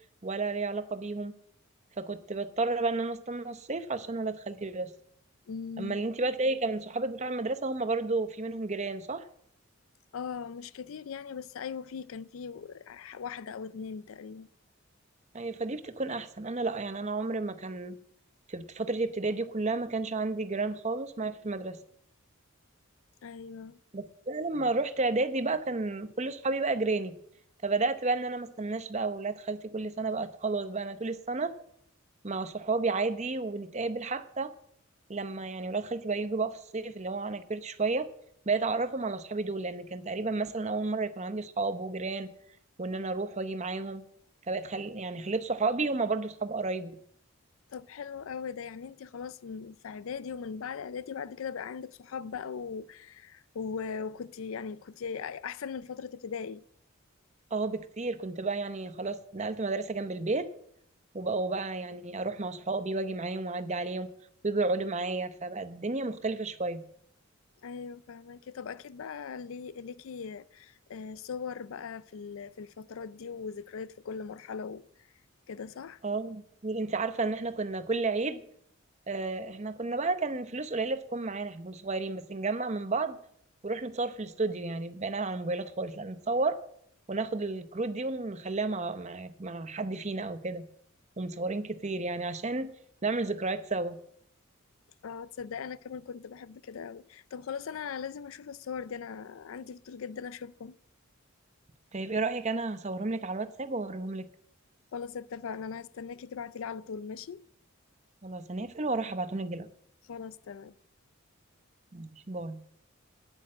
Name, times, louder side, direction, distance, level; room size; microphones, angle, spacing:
voice 1, 0.2-1.3 2.0-4.9 5.8-9.3 15.3-18.0 18.5-21.8 23.9-27.1 27.6-31.5 32.2-34.5 35.1-38.1 38.5-42.3 42.8-44.0 44.5-47.0 57.5-60.5 61.1-64.1 64.4-66.8 76.0-78.4 79.1-83.2 83.6-86.6 87.1-90.6 91.2-92.7 93.0-94.0 101.9-104.3 108.2-109.7 111.9-112.6, right 3 dB, 30° right, 0.8 m, -32 dB
voice 2, 5.5-6.0 10.1-14.5 23.2-23.8 47.7-56.6 67.6-74.8 75.5-76.0 95.0-100.8 104.9-107.4 110.0-110.7, left 6 dB, 70° left, 0.4 m, -39 dB
9.8 x 8.7 x 7.3 m
head